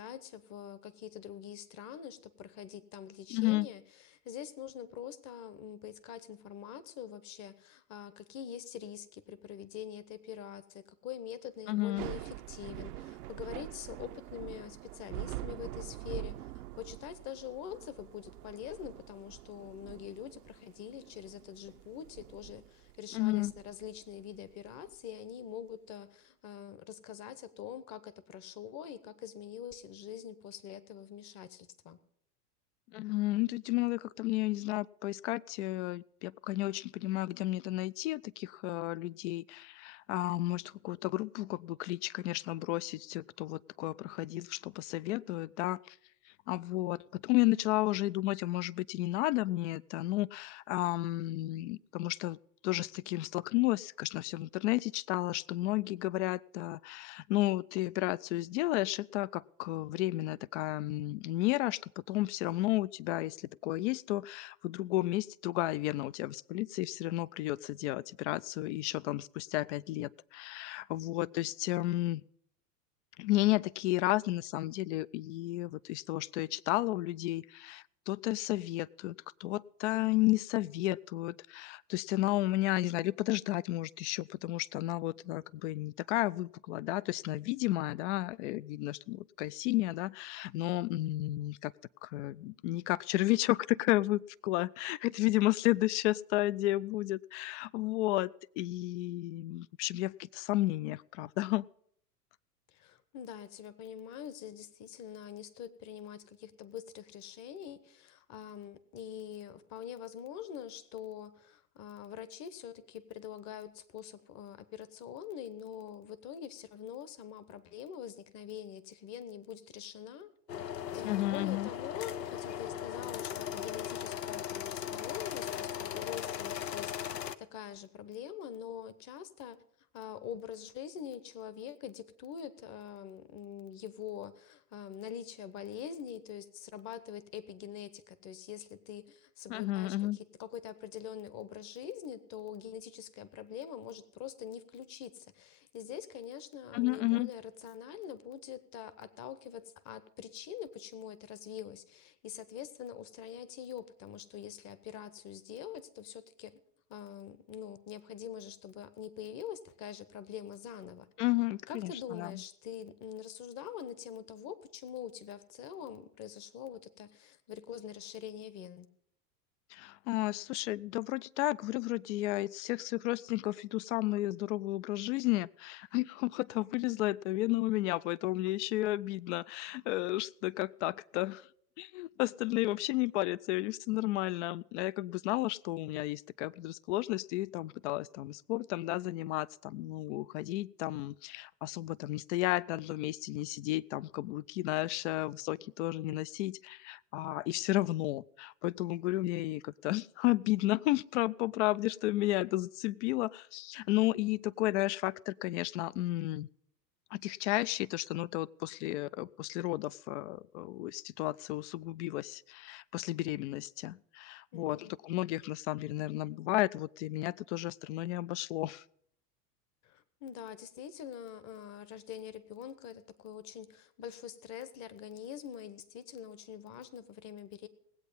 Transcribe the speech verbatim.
в какие-то другие страны, чтобы проходить там Мгм. лечение. Здесь нужно просто м, поискать информацию вообще, а, какие есть риски при проведении этой операции, какой метод Мгм. наиболее эффективен, поговорить с опытными специалистами в этой сфере, почитать даже отзывы будет полезно, потому что многие люди проходили через этот же путь и тоже Мгм. решались на различные виды операций, и они могут а, а, рассказать о том, как это прошло и как изменилась их жизнь после этого вмешательства. Мгм. Ну, то есть мне надо как-то мне, не знаю, поискать. э, Я пока не очень понимаю, где мне это найти, таких э, людей. А, может, в какую-то группу, как бы клич, конечно, бросить, э, кто вот такое проходил, что посоветует, да. А вот. Потом я начала уже и думать, а может быть, и не надо мне это. Ну, ам, потому что тоже с таким столкнулась, конечно, все в интернете читала, что многие говорят, а, ну, ты операцию сделаешь, это как э, временная такая м, мера, что потом все равно у тебя, если такое есть, то в другом месте другая вена у тебя воспалится, и все равно придется делать операцию еще там спустя пять лет. Вот, то есть эм, мнения такие разные на самом деле. И вот из того, что я читала у людей, кто-то советует, кто-то не советует. То есть она у меня, не знаю, или подождать может еще, потому что она вот, она как бы не такая выпуклая, да, то есть она видимая, да, э, видно, что она вот такая синяя, да, но м, как так, э, не как червячок такая выпуклая. Это, видимо, следующая стадия будет. Вот. И, в общем, я в каких-то сомнениях, правда. Да, я тебя понимаю. Здесь действительно не стоит принимать каких-то быстрых решений. Ам, И вполне возможно, что а, врачи все-таки предлагают способ а, операционный, но в итоге все равно сама проблема возникновения этих вен не будет решена. А, Мгм, Более мгм. того, хотя ты и сказала, что это генетическая предрасположенность, то есть как у родственников есть такая же проблема, но часто а, образ жизни человека диктует а, м, его а, наличие болезней, то есть срабатывает эпигенетика. То есть если ты Мгм, соблюдаешь мгм. какие-то, какой-то определенный образ жизни, то генетическая проблема может просто не включиться. И здесь, конечно, Мгм, мгм. наиболее рационально будет а, отталкиваться от причины, почему это развилось, и, соответственно, устранять ее, потому что если операцию сделать, то все-таки ну, необходимо же, чтобы не появилась такая же проблема заново. Мгм. Как ты Конечно, да. думаешь, ты м, рассуждала на тему того, почему у тебя в целом произошло вот это варикозное расширение вен? А, слушай, да вроде так, говорю, вроде я из всех своих родственников веду самый здоровый образ жизни, вот, а вылезла эта вена у меня, поэтому мне еще и обидно, э, что как так-то. Остальные вообще не парятся, и у них всё нормально. А я как бы знала, что у меня есть такая предрасположенность, и там пыталась там и спортом, да, заниматься, там, ну, ходить, там, особо там не стоять на одном месте, не сидеть, там, каблуки, знаешь, э, высокие тоже не носить, а, и все равно. Поэтому, говорю, мне и как-то обидно, пра по правде, что меня это зацепило. Ну и такой, знаешь, фактор, конечно, м, отягчающий, то, что, ну, это вот после, э, после родов, э, э, ситуация усугубилась после беременности. Вот. Ну, Мгм. так у многих, на самом деле, наверно, бывает. Вот и меня это тоже стороной не обошло. Да, действительно, а, рождение ребенка это такой очень большой стресс для организма, и действительно очень важно во время беременности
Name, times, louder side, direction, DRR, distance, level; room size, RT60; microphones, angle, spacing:
voice 1, 0.0-3.8 4.1-32.0 102.7-120.3 120.9-129.6 129.9-156.6 156.9-161.1 161.7-168.9 214.5-215.0 219.8-227.7, left 10 dB, 35° left, 14 dB, 1.1 m, -44 dB
voice 2, 3.3-3.7 11.7-12.1 23.1-23.5 32.9-46.0 46.5-52.4 52.6-72.2 73.2-79.2 79.4-91.7 92.0-101.7 121.0-121.7 139.5-140.2 146.7-147.3 161.2-162.4 169.7-181.5 181.8-206.5 207.1-218.8, left 17 dB, 50° left, 22 dB, 0.4 m, -32 dB
Thunder / Rain, 11.8-24.9, right 17 dB, 65° right, 0.7 m, -45 dB
sound 1, 120.5-127.3, left 10 dB, 85° left, 0.8 m, -38 dB
18.5 x 8.3 x 5.5 m, 0.68 s
hypercardioid pair, 105°, 48 cm